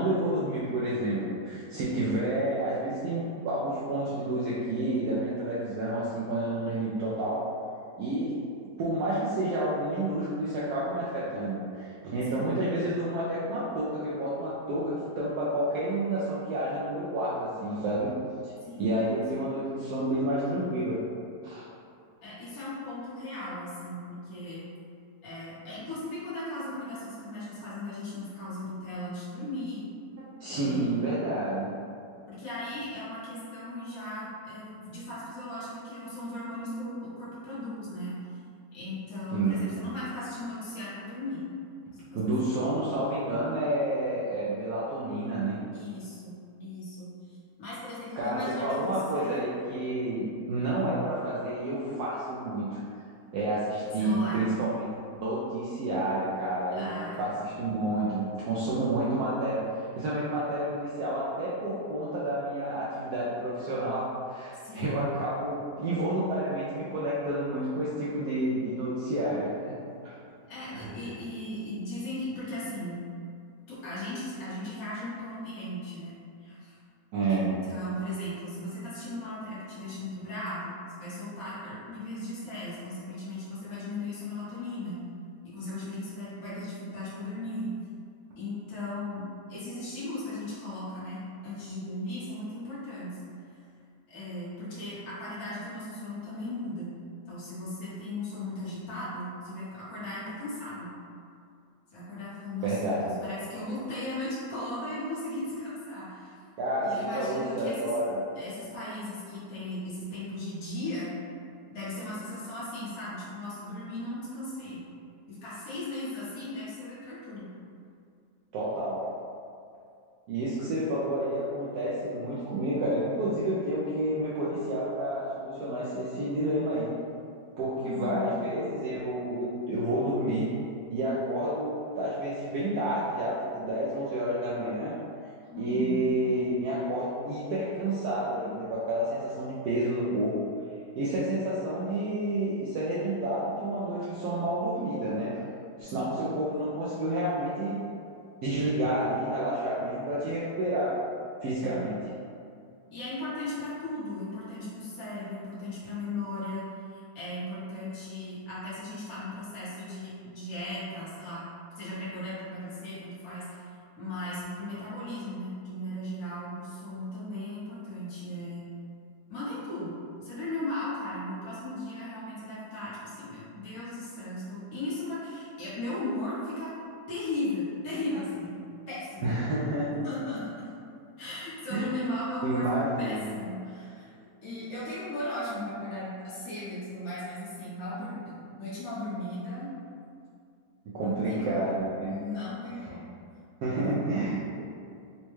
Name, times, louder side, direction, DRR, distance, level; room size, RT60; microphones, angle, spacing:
voice 1, 0.0-7.5 8.0-8.4 8.8-18.2 18.4-18.5 18.8-21.0 21.4-21.7 30.2-31.7 39.3-39.7 42.1-45.6 48.2-52.8 53.3-59.7 60.0-69.7 70.0-70.2 70.7-70.9 77.1-77.5 102.6-103.0 106.6-108.2 118.5-119.1 120.3-126.9 127.6-130.5 130.9-134.9 135.6-140.4 141.0-145.3 145.8-147.8 148.4-151.0 151.4-152.0 178.1-178.2 179.2-179.9 181.7-181.9 182.4-183.4 190.9-192.2 193.6-194.6, right 1 dB, 70° right, -8 dB, 1.0 m, -30 dB
voice 2, 22.2-24.7 25.2-29.9 30.5-31.1 32.3-38.2 38.7-41.5 42.0-42.6 45.7-47.1 47.6-49.4 54.0-54.4 56.8-57.2 64.6-64.9 70.5-73.0 73.7-76.7 77.3-85.0 85.4-87.7 88.4-93.2 94.1-96.9 97.3-100.9 101.9-106.3 106.8-107.9 108.4-111.2 111.7-114.8 115.3-117.5 127.8-128.3 135.5-136.0 145.9-146.2 151.6-151.8 152.9-156.6 156.9-161.5 161.8-163.6 164.0-168.7 169.3-176.7 177.1-178.6 178.9-179.3 179.9-180.7 181.2-182.7 183.0-184.1 184.4-189.7 190.9-191.7 192.1-193.1 193.7-194.2, left 1 dB, 60° left, -10 dB, 1.4 m, -37 dB
4.2 x 2.2 x 3.0 m, 2.4 s
omnidirectional pair, 1.9 m